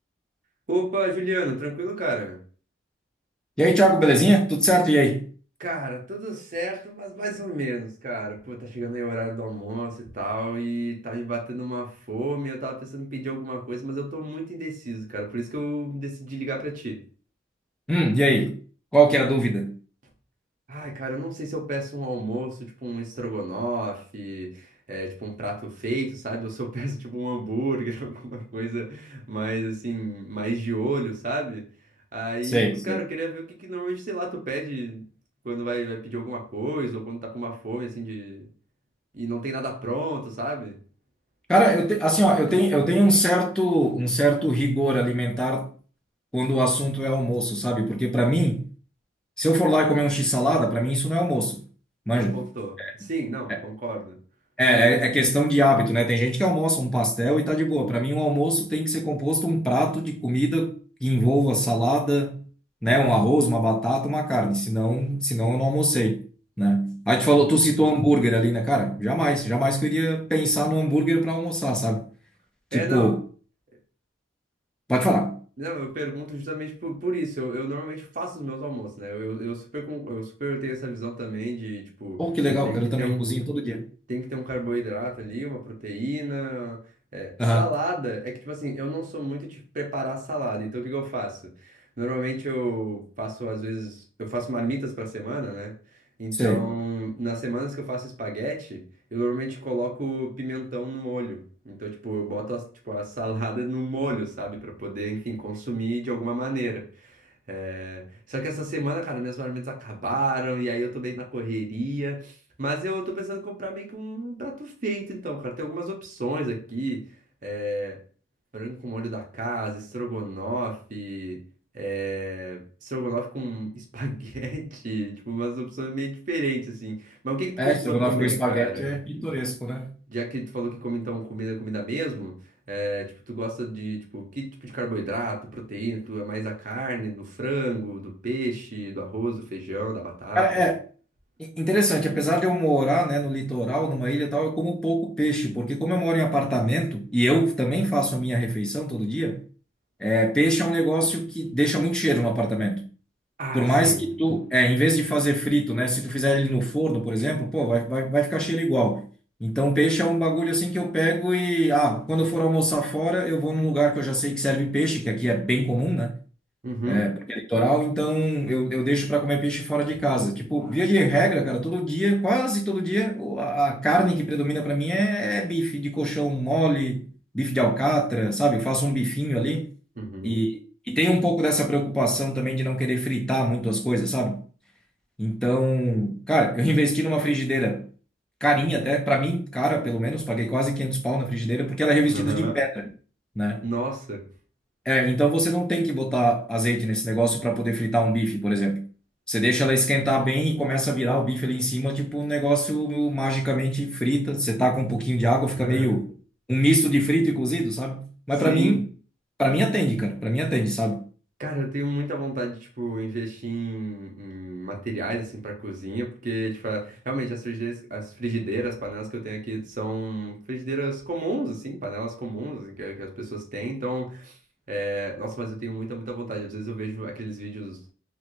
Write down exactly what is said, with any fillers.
Opa, Juliano, tranquilo, cara? E aí, Thiago, belezinha? Tudo certo? E aí? Cara, tudo certo, mas mais ou menos, cara. Pô, tá chegando aí o horário do almoço e tal, e tá me batendo uma fome. Eu tava pensando em pedir alguma coisa, mas eu tô muito indeciso, cara. Por isso que eu decidi ligar pra ti. Hum, e aí? Qual que é a dúvida? Ai, cara, eu não sei se eu peço um almoço, tipo um estrogonofe, é, tipo um prato feito, sabe? Ou se eu peço tipo um hambúrguer, alguma coisa mais assim, mais de olho, sabe? Aí, Sei, cara, eu sei. queria ver o que que normalmente, sei lá, tu pede quando vai, vai pedir alguma coisa, ou quando tá com uma fome, assim, de... e não tem nada pronto, sabe? Cara, eu te- assim, ó, eu tenho, eu tenho um certo, um certo rigor alimentar quando o assunto é almoço, sabe? Porque para mim, se eu for lá e comer um x-salada, para mim isso não é almoço. Manja? Contou. Sim, não, concordo. É, é, é questão de hábito, né? Tem gente que almoça um pastel e tá de boa. Para mim, um almoço tem que ser composto um prato de comida que envolva salada, né? Um arroz, uma batata, uma carne. Senão, senão eu não almocei, né? Aí tu falou, tu citou hambúrguer ali, né, cara? Jamais, jamais que eu iria pensar no hambúrguer para almoçar, sabe? É, não. Tipo, pode falar. Não, eu pergunto justamente por, por isso. Eu, eu normalmente faço os meus almoços, né? Eu, eu super, con- eu super tenho essa visão também de, tipo, Pô, que legal, tem cara, que eu ter também um, cozinho todo dia. tem que ter um carboidrato ali, uma proteína. É, Aham. salada, é que, tipo assim, eu não sou muito de preparar salada, então o que que eu faço? Normalmente eu faço, às vezes, eu faço marmitas pra semana, né? Sei. Então, nas semanas que eu faço espaguete, eu normalmente coloco pimentão no molho. Então, tipo, eu boto a, tipo, a salada no molho, sabe? Pra poder, enfim, consumir de alguma maneira. É, Só que essa semana, cara, minhas marmitas acabaram e aí eu tô bem na correria. Mas eu tô pensando em comprar meio que um prato feito, então, cara. Tem algumas opções aqui. É... Frango com molho da casa, estrogonofe, é... estrogonofe com espaguete. Tipo, umas opções meio diferentes, assim. Mas o que que tu É, pensou estrogonofe com também, espaguete cara? é pitoresco, né? Já que tu falou que come então comida, comida mesmo, é, tipo, tu gosta de, tipo, que tipo de carboidrato, proteína? Tu é mais a carne, do frango, do peixe, do arroz, do feijão, da Cara, batata? é, interessante, apesar de eu morar, né, no litoral, numa ilha e tal, eu como pouco peixe, porque como eu moro em apartamento e eu também faço a minha refeição todo dia, é, peixe é um negócio que deixa muito cheiro no apartamento. Por Ah, mais que sim. tu, é, em vez de fazer frito, né, se tu fizer ele no forno, por exemplo, pô, vai, vai, vai ficar cheiro igual. Então, peixe é um bagulho assim que eu pego e, ah, quando eu for almoçar fora, eu vou num lugar que eu já sei que serve peixe, que aqui é bem comum, né? É, Uhum. porque é litoral, então eu, eu deixo para comer peixe fora de casa. Tipo, via de regra, cara, todo dia, quase todo dia, o- a, a carne que predomina para mim é, é bife de colchão mole, bife de alcatra, sabe? Eu faço um bifinho ali Uhum. e, e tem um pouco dessa preocupação também de não querer fritar muito as coisas, sabe? Então, cara, eu investi numa frigideira carinha até, para mim, cara, pelo menos, paguei quase quinhentos pau na frigideira porque ela é revestida de Aham. pedra, né? Nossa. É, então você não tem que botar azeite nesse negócio para poder fritar um bife, por exemplo. Você deixa ela esquentar bem e começa a virar o bife ali em cima, tipo um negócio magicamente frita. Você tá com um pouquinho de água, fica meio um misto de frito e cozido, sabe? Mas para Sim. mim, para mim atende, cara. Para mim atende, sabe? Cara, eu tenho muita vontade de, tipo, investir em, em materiais, assim, para cozinha, porque, tipo, é- realmente as frigideiras, as frigideiras, as panelas que eu tenho aqui são frigideiras comuns, assim, panelas comuns, assim, que, que as pessoas têm, então, é... nossa, mas eu tenho muita, muita vontade. Às vezes eu vejo aqueles vídeos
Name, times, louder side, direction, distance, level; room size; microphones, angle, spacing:
voice 1, 0.7-2.4 5.6-17.0 20.7-31.6 32.1-35.0 35.4-38.5 39.1-40.8 52.1-54.2 67.4-67.6 72.7-73.1 75.6-82.2 82.6-83.2 84.1-86.8 87.1-95.7 96.2-98.8 99.1-107.2 107.5-117.0 117.4-118.0 118.5-121.4 121.7-128.9 130.1-132.3 132.7-140.4 153.4-154.0 166.6-167.1 180.0-180.4 192.1-192.6 193.6-194.2 205.5-206.0 208.4-208.8 211.4-224.4 224.7-227.8, right 2 dB, 45° right, 0.7 m, -31 dB
voice 2, 3.6-5.3 17.9-18.6 18.9-19.8 32.4-33.0 41.5-45.7 46.3-48.7 49.4-51.6 52.1-52.5 52.8-52.9 53.5-53.6 54.6-60.7 61.0-62.4 62.8-66.2 66.6-72.1 72.7-73.2 74.9-75.4 82.2-83.9 87.4-87.7 96.4-96.7 127.6-129.9 140.4-140.8 141.4-149.4 150.0-152.9 153.5-159.0 159.4-166.1 166.9-177.0 177.3-179.7 180.2-180.5 180.9-184.4 185.2-187.9 188.4-192.7 193.4-193.6 194.9-198.9 199.3-206.0 206.5-208.8 209.4-211.0, right 1 dB, 5° left, 0.4 m, -23 dB
3.0 x 2.5 x 3.0 m
head